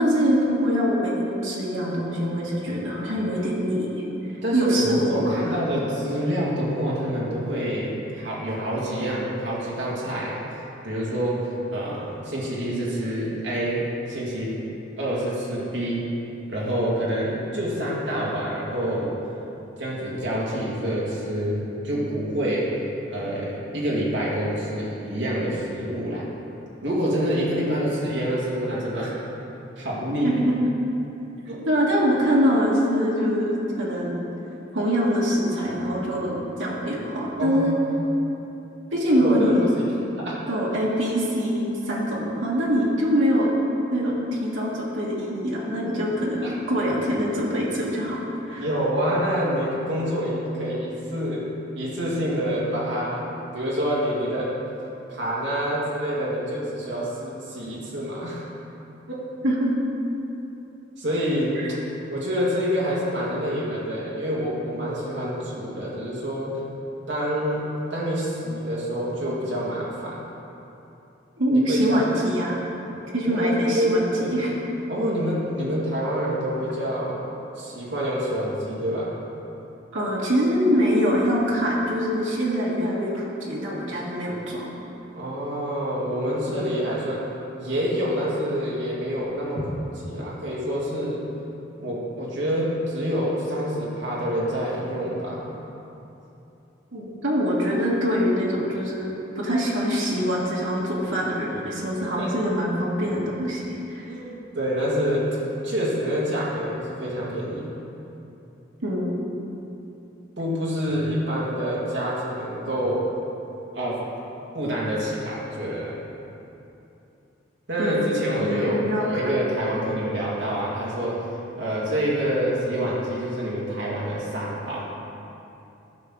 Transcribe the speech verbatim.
但是不会让我每天都吃一样的东西，我也是觉得好像有一点腻耶。你有但是我所试过吗？看到的资料的话，他们都会好有好几样好几道菜啊，比如说呃星期一是吃 A，星期二是吃 B，然后可能就三道吧，然后这样子交替着吃，就不会呃一个礼拜都吃一样的食物啦。如果真的一个礼拜都吃一样的食物，那真的好腻哦。对啊，但我看到的是，就是可能同样的食材，然后就这样变化。但是哦，毕竟如果你都都是一有 A、B、C 三种的话，那你就没有那种提早准备的意义了。那你就可能过两天再准备一次就好了。有啊，那你的工作也可以一次一次性的把它，比如说你你的盘啊之类的，你就只需要洗洗一次嘛。所以我觉得这个还是蛮累人的，因为我我蛮喜欢煮的，只是说当当你洗的时候就比较麻烦。你嗯，洗会这样吗？碗机啊，可以去买一台洗碗机。哦，你们你们台湾人都比较习惯用洗碗机，对吧？呃，其实没有要看，就是现在越来越普及，但我家是没有装。哦，我们这里还算也有，但是也没有那么普及啦。可以说是我我觉得只有三十趴的人在用吧。但我觉得对于那种就是不太喜欢洗碗、只喜欢做饭的人来说，这好像是一个蛮方便的东西。对，但是确实那个价格是非常便宜，嗯，不不是一般的家庭能够哦负担得起啦，我觉得。那之前我就有对，要看。有一个台湾朋友聊到啊，他说，呃，这一个洗碗机就是你们台湾的三宝。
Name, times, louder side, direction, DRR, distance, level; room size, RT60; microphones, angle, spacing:
voice 1, 0.0-3.9 4.5-5.5 30.2-30.5 31.6-34.2 34.7-37.7 38.9-39.6 40.5-43.5 43.9-48.2 48.5-48.7 59.4-59.7 61.5-61.7 71.4-72.6 73.1-74.0 74.3-74.5 79.9-84.7 96.9-99.1 99.3-103.6 103.9-104.0 108.8-109.2 117.8-119.3, equal, 85° right, -6 dB, 1.6 m, -24 dB
voice 2, 4.4-10.4 10.8-14.7 15.0-16.1 16.5-19.1 19.8-22.7 23.1-26.3 26.8-29.2 29.8-30.4 31.5-31.6 37.4-37.8 39.2-40.4 46.4-46.5 48.6-51.5 51.8-53.3 53.5-54.5 55.1-58.4 59.1-59.2 61.0-61.6 62.1-66.6 67.1-70.2 71.5-72.0 73.2-74.4 74.9-77.3 77.6-79.2 85.1-87.2 87.6-91.2 91.8-95.6 102.2-102.3 104.1-107.8 110.4-113.1 113.7-114.0 114.5-116.1 117.7-121.2 121.5-124.8, equal, 70° right, -6 dB, 2.0 m, -27 dB
14.0 x 5.9 x 3.8 m, 2.9 s
head